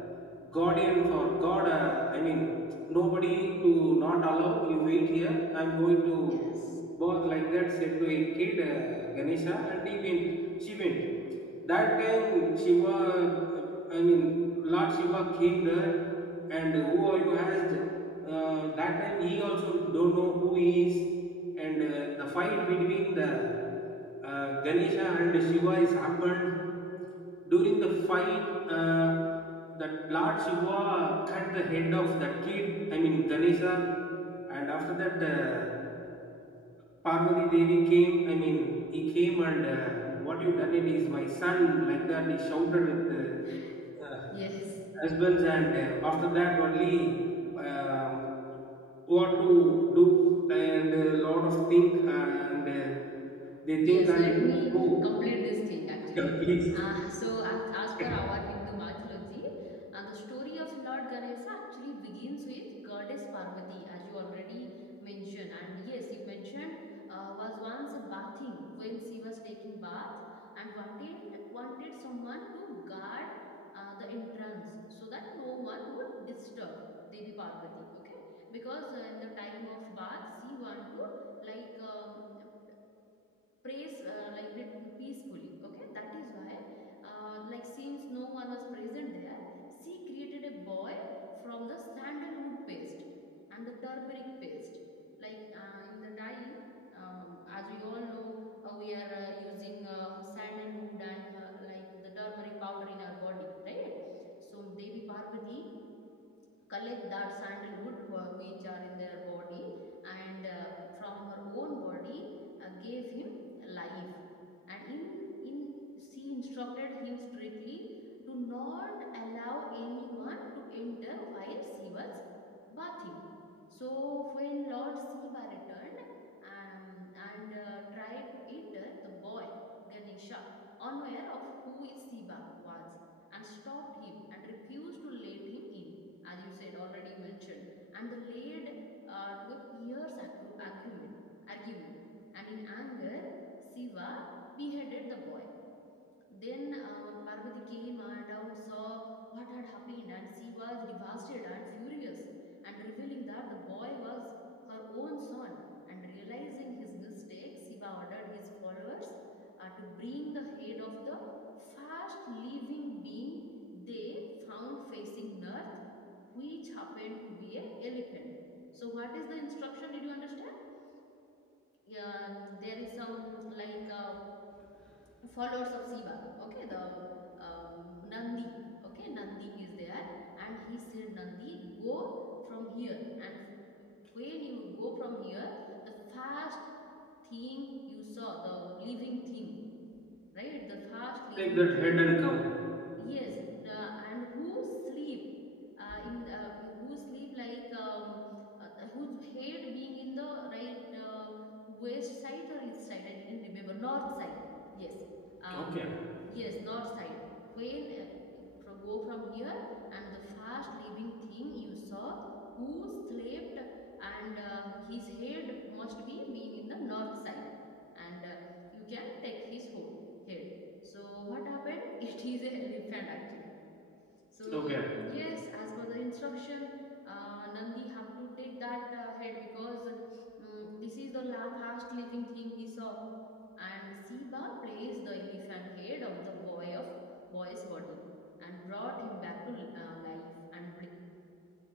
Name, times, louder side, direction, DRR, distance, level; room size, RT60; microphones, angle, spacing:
voice 1, 0.4-2.5 2.9-6.5 7.0-10.2 10.6-11.0 11.6-14.3 14.6-15.9 16.5-17.8 18.2-21.0 21.6-23.6 24.2-26.5 27.5-29.2 29.7-33.9 34.5-35.7 37.0-43.4 43.9-44.3 45.0-47.2 47.5-48.2 49.1-52.9 53.6-54.3 54.7-55.1 56.2-56.6 58.0-58.1 191.4-192.5 205.5-205.9 224.5-224.9, right 2 dB, 5° left, -3 dB, 1.9 m, -28 dB
voice 2, 6.2-6.8 13.7-13.8 14.6-14.7 42.7-42.8 43.4-43.8 44.3-44.8 53.4-56.4 56.7-70.1 70.5-73.4 73.7-76.8 77.1-78.2 78.5-82.5 83.6-86.7 87.0-89.4 89.8-91.1 91.4-92.9 93.5-94.7 95.2-96.6 96.9-104.0 104.4-105.7 106.7-109.7 110.0-112.3 112.6-113.3 113.6-114.1 114.7-115.7 115.9-117.9 118.3-122.2 122.7-123.2 123.7-126.1 126.4-129.5 129.8-130.5 130.8-132.9 133.3-136.0 136.2-137.6 137.9-138.8 139.1-141.1 141.5-141.9 142.3-143.3 143.8-145.5 146.3-149.1 149.3-152.2 152.6-154.3 154.7-155.6 155.9-159.1 159.6-161.3 161.6-163.4 163.7-165.7 166.3-168.3 168.7-170.6 171.9-174.2 175.2-177.1 177.4-182.2 182.4-183.4 183.8-183.9 184.1-186.6 187.3-189.6 190.3-192.0 193.0-195.3 195.8-198.2 198.6-201.4 201.7-204.4 204.7-205.0 205.4-207.2 207.5-212.3 212.5-213.7 214.0-217.4 217.9-218.4 218.7-219.9 220.3-220.5 220.8-223.5 224.4-226.8 227.0-233.0 233.6-236.9 237.3-238.0 238.4-240.8, left 1 dB, 55° left, -1 dB, 2.3 m, -42 dB
15.5 x 8.4 x 9.8 m, 2.9 s
head